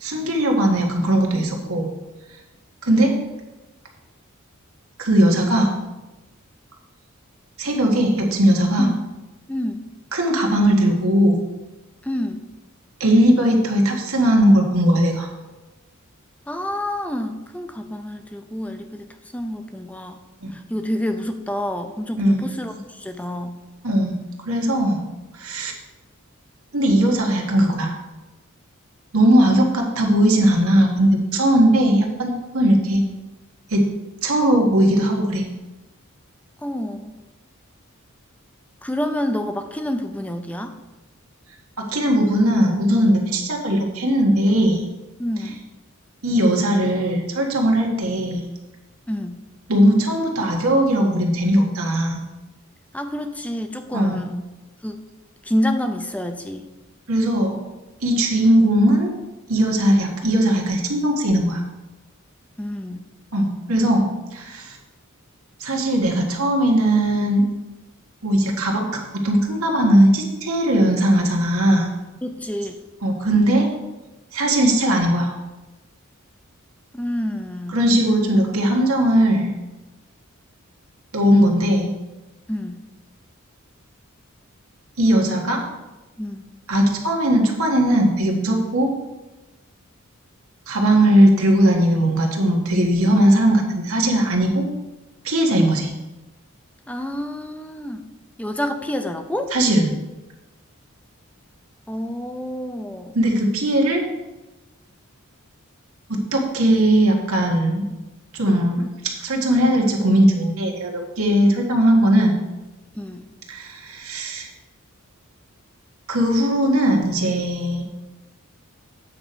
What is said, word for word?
숨기려고 하는 약간 그런 것도 있었고, 근데 그 여자가 새벽에 옆집 여자가 음. 큰 가방을 들고 음. 엘리베이터에 탑승하는 걸 본 거야, 내가. 아, 큰 가방을 들고 엘리베이터에 탑승한 걸 본 거야. 응. 이거 되게 무섭다. 엄청 응. 공포스러운 주제다. 어, 그래서 근데 이 여자가 약간 그거야. 너무 악역 같아 보이진 않아. 근데 무서운데 약간 조금 이렇게 애처로 보이기도 하고 그래. 어. 그러면 너가 막히는 부분이 어디야? 막히는 부분은 우선은 내가 시작을 이렇게 했는데 음. 이 여자를 설정을 할 때 음. 너무 처음부터 악역이라고 우리는 재미가 없잖아. 아, 그렇지. 조금 어. 그 긴장감이 있어야지. 그래서 이 주인공은 이 여자를 약- 이 여자가 약간 신경 쓰이는 거야. 음. 어, 그래서 사실 내가 처음에는 뭐 이제 가방 크- 보통 큰 가방은 시체를 연상하잖아. 그렇지. 어, 근데 사실은 시체가 아닌 거야. 음. 그런 식으로 좀 몇 개 함정을 넣은 건데 음. 이 여자가 음. 아주 처음에는 초반에는 되게 무섭고 가방을 들고 다니는 뭔가 좀 되게 위험한 사람 같은데 사실은 아니고 피해자인 거지. 아, 여자가 피해자라고? 사실은. 어. 근데 그 피해를 어떻게 약간 좀 설정을 해야 될지 고민 중인데 내가 몇 개 설정을 한 거는 음. 그 후로는 이제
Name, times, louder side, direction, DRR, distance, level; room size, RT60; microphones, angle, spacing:
voice 1, 0.0-1.9 2.8-3.1 5.0-5.7 7.6-8.9 10.1-11.4 13.0-15.3 20.4-20.5 22.2-22.4 23.8-24.2 24.5-25.0 25.3-25.7 26.7-27.9 29.1-33.0 33.7-33.8 34.2-35.5 41.8-44.8 46.2-48.4 49.7-52.2 53.9-54.3 57.1-57.6 58.0-59.1 59.5-61.6 63.3-64.8 65.6-67.4 68.2-68.8 69.1-71.9 73.0-73.7 74.3-75.3 77.7-79.5 81.1-81.9 85.0-85.6 86.7-88.9 90.7-94.7 95.2-95.9 99.5-99.9 103.1-104.0 106.1-107.8 108.3-108.9 109.2-112.4 113.5-114.5 116.1-117.8, right 1 dB, 85° right, 0 dB, 1.8 m, -18 dB
voice 2, 9.5-9.8 12.0-12.5 16.5-19.1 19.3-20.2 20.5-23.6 36.6-37.1 38.8-40.8 45.2-45.6 49.1-49.4 52.9-54.3 54.8-55.0 55.4-56.7 62.6-63.1 72.2-72.8 76.9-77.8 82.5-82.8 86.2-86.4 96.9-98.0 98.4-99.5 101.9-103.2 112.9-113.3, left 1 dB, 5° left, 6 dB, 0.5 m, -28 dB
8.7 x 4.4 x 6.8 m, 1.1 s
head